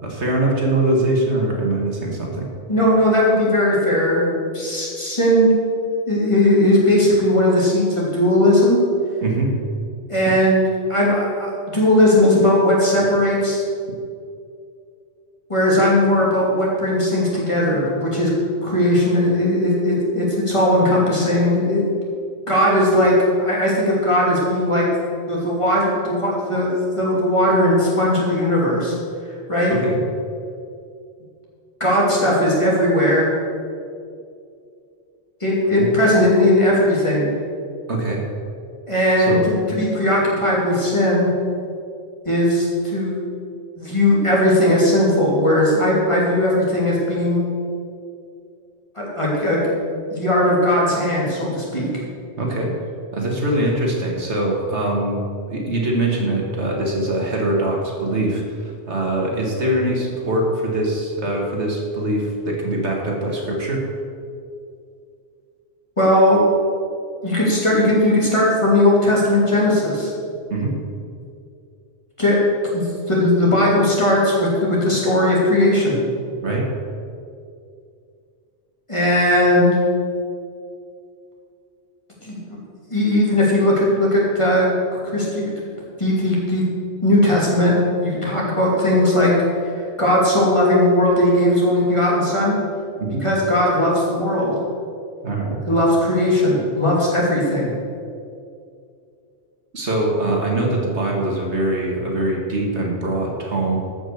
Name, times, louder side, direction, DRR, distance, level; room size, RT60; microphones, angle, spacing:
voice 1, 0.0-2.5 9.2-9.5 29.7-30.0 35.8-35.9 37.9-38.2 39.2-39.4 52.4-52.8 53.1-55.2 55.5-63.8 70.5-70.7 76.4-76.7 93.0-93.2 95.2-95.6 99.7-103.8, right 1 dB, 65° right, -1 dB, 2.1 m, -22 dB
voice 2, 2.7-5.5 6.1-8.8 10.1-10.6 10.9-13.6 15.5-18.3 18.6-21.8 22.5-24.8 25.3-26.7 27.0-28.9 29.5-29.7 31.8-33.3 35.4-37.3 38.9-39.4 39.7-41.3 42.2-43.1 43.8-47.4 48.9-49.8 50.1-51.9 66.0-66.4 67.2-70.1 72.2-72.4 72.7-76.0 78.9-79.7 82.2-82.6 82.9-84.7 85.1-85.5 86.0-86.6 87.0-89.3 90.0-92.5 93.2-94.5 95.6-97.7, left 1 dB, 25° left, -5 dB, 3.0 m, -18 dB
13.5 x 6.0 x 7.0 m, 2.4 s
omnidirectional pair, 1.2 m